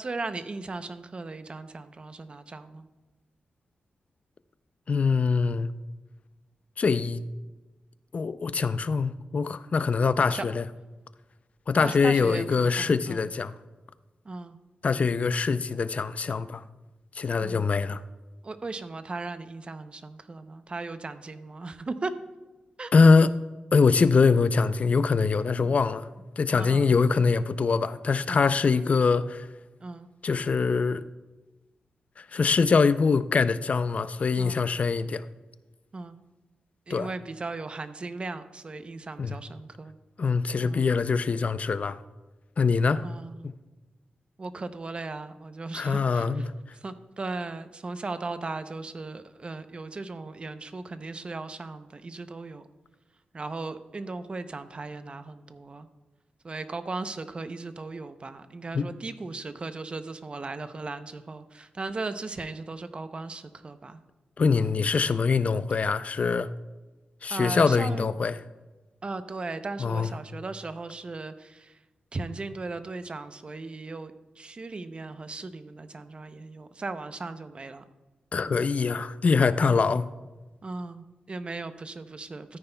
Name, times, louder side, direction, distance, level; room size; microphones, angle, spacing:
voice 1, 0.0-2.9 10.3-10.4 11.7-13.3 14.2-14.6 17.4-17.7 18.4-22.1 22.8-22.9 26.6-27.0 28.3-28.5 29.8-30.1 34.4-34.6 35.9-36.2 36.9-40.0 40.6-40.9 43.0-43.5 44.4-46.5 46.8-52.7 53.3-55.9 56.4-64.0 64.5-64.7 67.3-68.1 69.0-71.8 72.1-77.8 78.4-78.6 79.6-79.9 80.6-82.6, right 3 dB, 35° right, 0.7 m, -37 dB
voice 2, 4.9-5.7 6.8-7.2 8.1-10.6 11.7-13.5 14.8-16.6 17.2-18.0 22.9-23.3 23.7-26.1 26.4-29.5 30.2-31.0 32.2-35.2 36.9-37.1 39.2-39.4 40.2-42.0 42.6-43.1 43.4-43.5 45.7-46.5 58.7-58.9 64.4-66.5 67.2-68.4 69.8-70.1 78.3-80.1, left 4 dB, 50° left, 0.4 m, -23 dB
14.0 x 9.5 x 2.3 m
cardioid pair, 85°, 3 cm